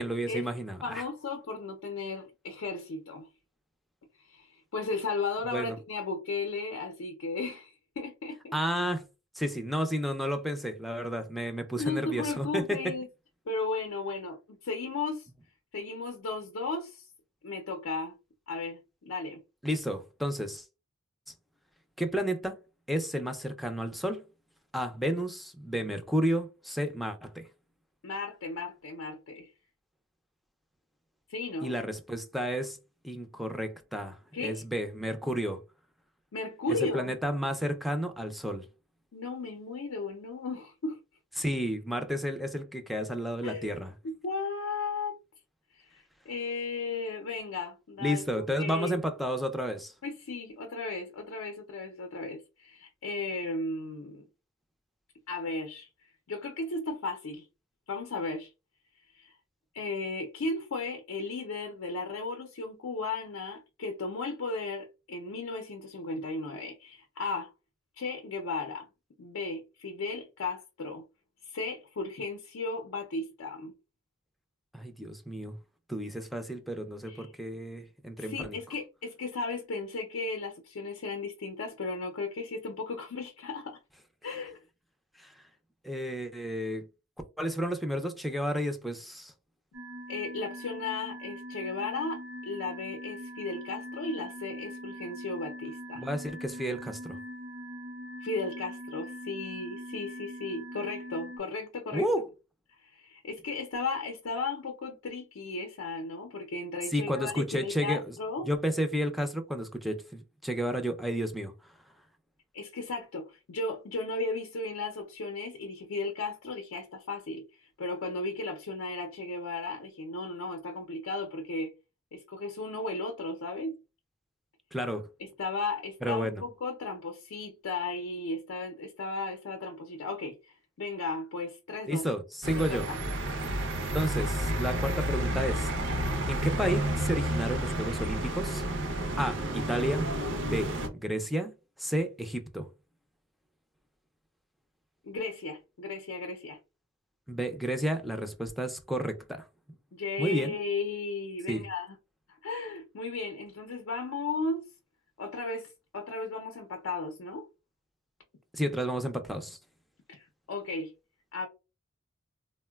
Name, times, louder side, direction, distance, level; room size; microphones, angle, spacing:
voice 1, 0.0-1.0 5.5-5.8 8.5-9.0 9.4-12.8 19.6-20.6 22.0-22.6 22.9-24.2 24.7-27.5 31.6-32.8 33.0-35.6 36.7-38.7 41.4-43.9 48.0-49.9 74.7-75.6 75.9-78.6 85.2-85.3 85.8-86.9 87.4-89.3 96.0-97.2 101.9-102.3 106.9-108.1 108.4-111.5 124.7-125.1 126.0-126.4 131.9-132.9 133.9-135.7 136.3-138.6 139.2-140.1 140.4-141.5 141.8-142.7 147.3-149.4 150.2-150.6 151.5-151.6 158.5-159.6, equal, ahead, 0.4 m, -32 dB
voice 2, 0.8-3.3 4.2-8.6 11.8-13.1 13.5-14.4 14.6-15.3 15.7-17.1 17.4-18.1 18.5-19.4 28.0-29.5 31.3-31.8 34.3-34.6 36.3-37.1 39.1-41.0 43.4-43.8 44.0-45.2 45.7-49.0 50.0-54.2 55.3-55.9 56.3-57.5 57.9-58.5 59.1-59.4 59.7-67.5 68.0-68.9 69.2-71.0 71.4-73.7 77.1-77.3 78.2-83.8 84.2-84.6 90.1-96.1 98.2-102.1 102.8-108.5 112.5-121.7 122.1-123.7 125.2-132.1 132.5-133.0 145.0-146.6 149.9-152.0 152.3-154.7 155.2-157.4 160.1-160.9 161.3-161.5, left 3 dB, 80° left, 0.5 m, -35 dB
sound 1, 89.7-101.4, equal, 90° right, 0.8 m, -42 dB
sound 2, 132.4-140.9, right 1 dB, 60° right, 0.6 m, -31 dB
3.6 x 2.1 x 2.2 m
head